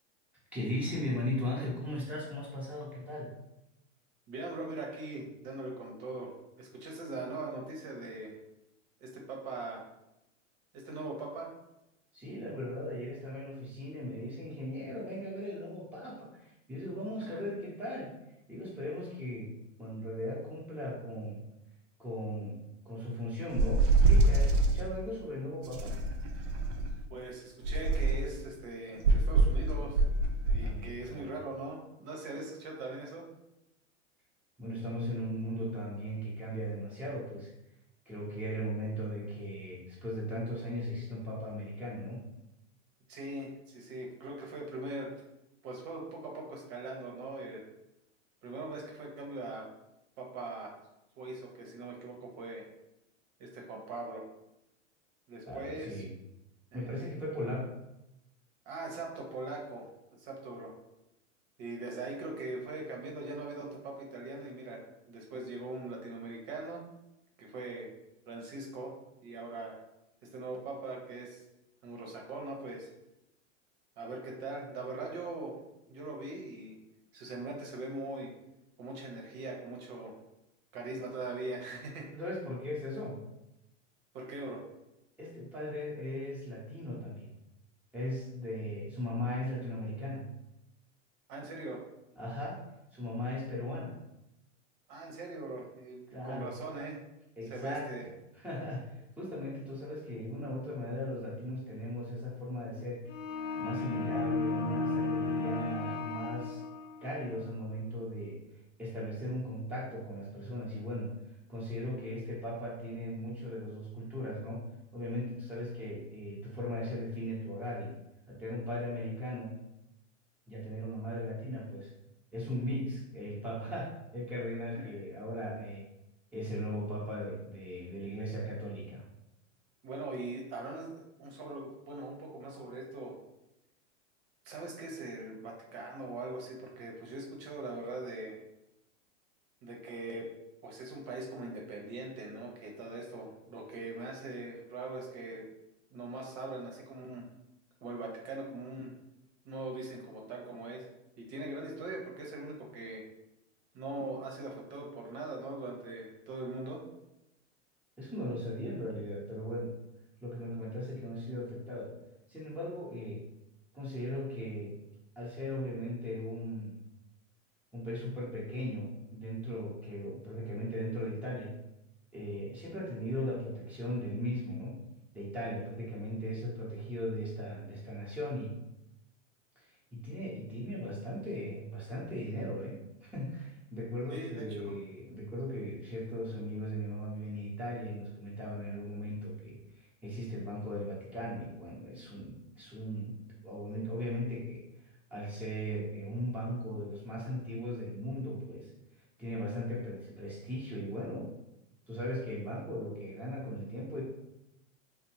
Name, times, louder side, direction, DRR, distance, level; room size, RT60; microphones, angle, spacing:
voice 1, 0.5-3.3 12.1-18.2 18.5-19.5 19.8-21.4 22.0-22.6 22.8-25.9 30.6-31.3 34.6-37.5 38.1-42.2 55.5-56.1 56.7-57.8 82.1-83.2 85.2-87.3 87.9-90.3 92.2-92.6 92.9-94.0 96.1-96.5 97.4-97.9 98.3-103.0 103.6-106.6 107.0-108.4 108.8-111.1 111.5-114.6 114.9-117.9 118.3-119.5 120.5-121.9 122.3-125.8 126.3-129.0 158.0-159.7 160.2-161.9 162.3-163.2 163.7-164.8 165.2-166.8 167.7-171.5 172.1-174.8 175.1-178.5 179.6-193.1 193.4-194.6 195.1-198.7 199.2-201.3 201.9-204.0, equal, 5° right, -6 dB, 0.9 m, -38 dB
voice 2, 4.3-8.4 9.0-9.8 10.7-11.5 17.3-17.4 27.1-30.0 30.4-33.3 43.1-45.1 45.6-47.6 48.4-49.7 50.2-50.7 51.2-52.6 53.4-54.2 55.3-56.0 56.8-57.0 58.7-60.7 61.6-66.8 67.4-67.9 68.3-69.0 69.2-69.8 70.2-71.4 71.8-72.9 74.0-75.6 75.9-76.8 77.1-78.3 78.8-80.2 80.7-82.1 84.1-84.6 91.3-91.8 94.9-97.0 97.5-98.1 124.7-124.9 129.8-133.2 134.4-138.4 139.6-140.3 140.6-145.4 145.9-147.3 147.8-148.9 149.4-150.9 151.2-153.0 153.7-156.8 184.1-184.8, right 2 dB, 50° right, 0 dB, 0.8 m, -41 dB
sound 1, 23.6-24.8 25.7-27.0 27.6-28.3 29.0-30.7, right 2 dB, 75° right, 0.5 m, -25 dB
sound 2, 103.1-107.1, left 3 dB, 80° left, 0.5 m, -34 dB
2.6 x 2.1 x 2.9 m, 0.88 s
hypercardioid pair, 110°, 38 cm